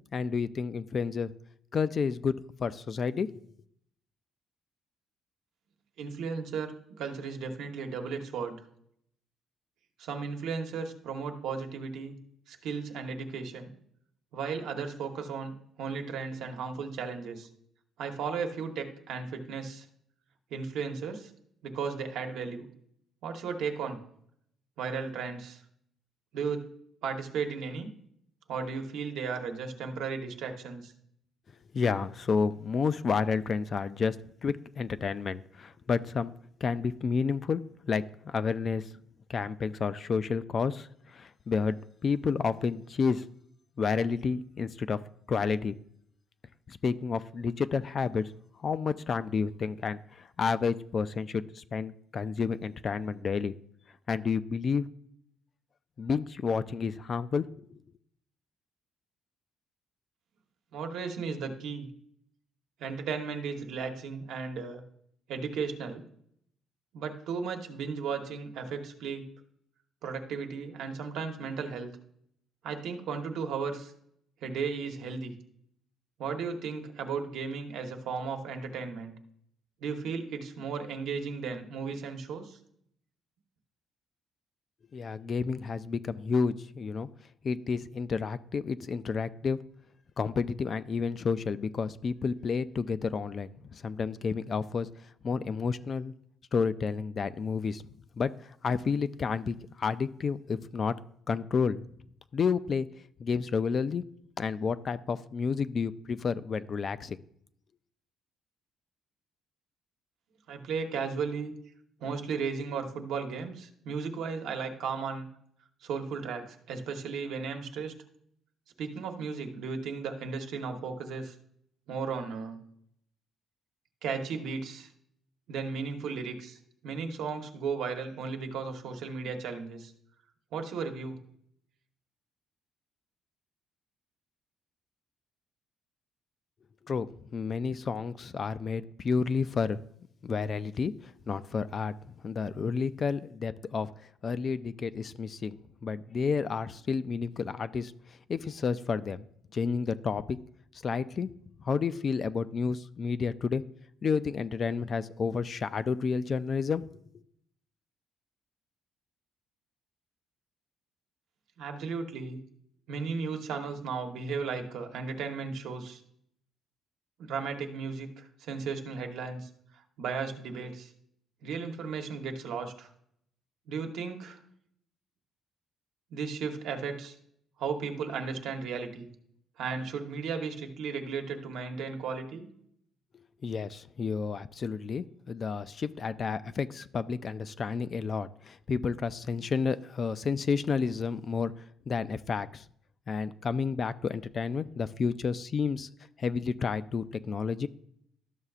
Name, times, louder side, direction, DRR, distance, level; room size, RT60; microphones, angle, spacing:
voice 1, 0.1-1.3 1.7-3.3 31.7-34.2 34.4-36.3 36.6-37.6 37.9-38.9 39.3-41.8 42.0-43.3 43.8-45.0 45.3-45.7 46.7-48.3 48.6-53.5 54.1-54.9 56.0-57.7 84.9-87.1 87.4-89.6 90.2-96.1 96.5-97.8 98.2-100.9 101.3-101.8 102.3-102.9 103.2-104.0 104.4-107.2 136.8-137.1 137.3-139.8 140.2-143.9 144.2-145.6 145.8-147.9 148.3-149.3 149.5-150.4 150.8-151.3 151.6-153.6 154.0-156.8 183.1-191.5 191.9-192.6 193.1-195.9 196.2-197.7, left 5 dB, 35° left, 13 dB, 0.3 m, -30 dB
voice 2, 6.0-6.7 7.0-8.6 10.0-12.2 12.5-13.7 14.3-15.5 15.8-17.5 18.0-19.9 20.5-21.3 21.6-22.6 23.2-24.0 24.8-25.6 26.3-26.6 27.0-27.9 28.5-30.9 60.7-61.9 62.8-64.8 65.3-66.0 66.9-69.3 70.0-71.9 72.6-73.9 74.4-75.3 76.2-79.1 79.8-82.6 110.5-111.5 112.0-115.3 115.8-117.9 118.8-121.3 121.9-122.6 124.0-124.9 125.5-129.9 130.5-131.2 161.6-162.4 162.9-166.0 167.2-170.9 171.4-172.9 173.7-174.4 176.1-177.1 177.6-179.1 179.6-182.5, right 5 dB, 75° right, 5 dB, 1.0 m, -35 dB
12.5 x 6.6 x 2.4 m, 0.69 s
cardioid pair, 145°, 0 cm